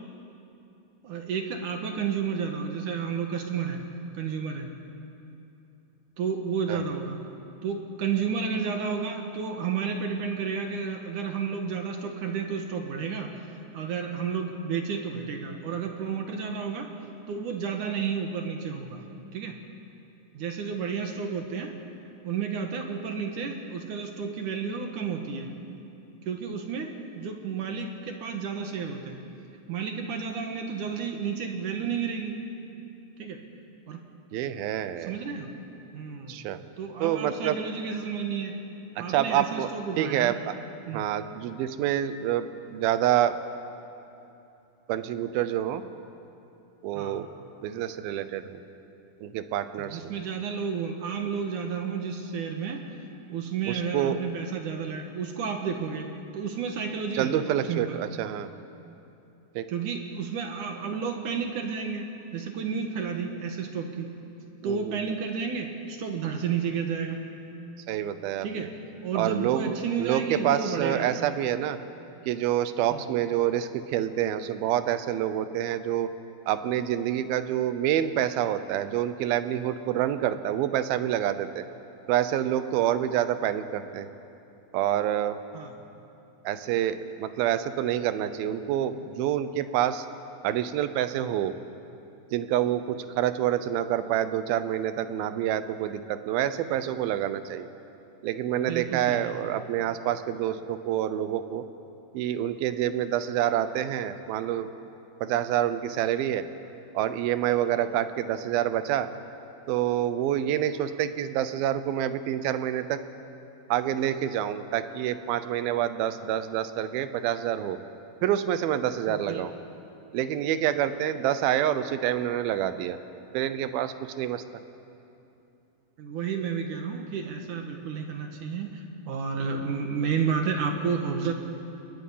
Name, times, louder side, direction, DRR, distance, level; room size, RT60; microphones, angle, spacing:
voice 1, 1.0-3.8 4.1-4.7 6.2-7.2 7.6-16.9 17.3-19.1 19.3-19.6 20.3-21.7 22.2-25.8 26.3-29.2 29.7-32.4 33.2-33.4 33.9-34.0 35.1-35.5 35.9-36.4 36.8-38.6 39.0-40.4 40.9-41.1 46.9-47.2 49.8-52.8 53.3-56.1 56.3-58.0 59.7-64.1 64.6-67.2 68.4-68.7 69.0-71.1 72.9-73.0 85.5-85.7 98.6-99.4 119.1-119.4 120.6-120.7 126.0-131.3, right 6 dB, 65° right, 4 dB, 2.6 m, -31 dB
voice 2, 34.3-35.1 36.3-36.6 37.0-37.6 39.1-39.7 40.0-40.6 40.9-43.4 44.9-45.8 46.8-47.3 47.6-48.6 49.2-50.1 53.7-54.2 57.2-58.5 59.6-59.7 64.6-65.0 67.9-68.7 69.2-71.8 72.3-76.1 76.5-81.6 82.1-84.1 84.7-85.4 86.4-90.1 90.4-91.5 92.3-97.7 98.2-101.6 102.1-104.7 105.2-106.4 106.9-109.1 109.7-113.0 113.7-117.8 118.2-119.5 120.1-123.0 123.3-124.4, right 11 dB, 80° right, 11 dB, 2.7 m, -27 dB
29.0 x 20.0 x 5.6 m, 2.9 s
omnidirectional pair, 4.3 m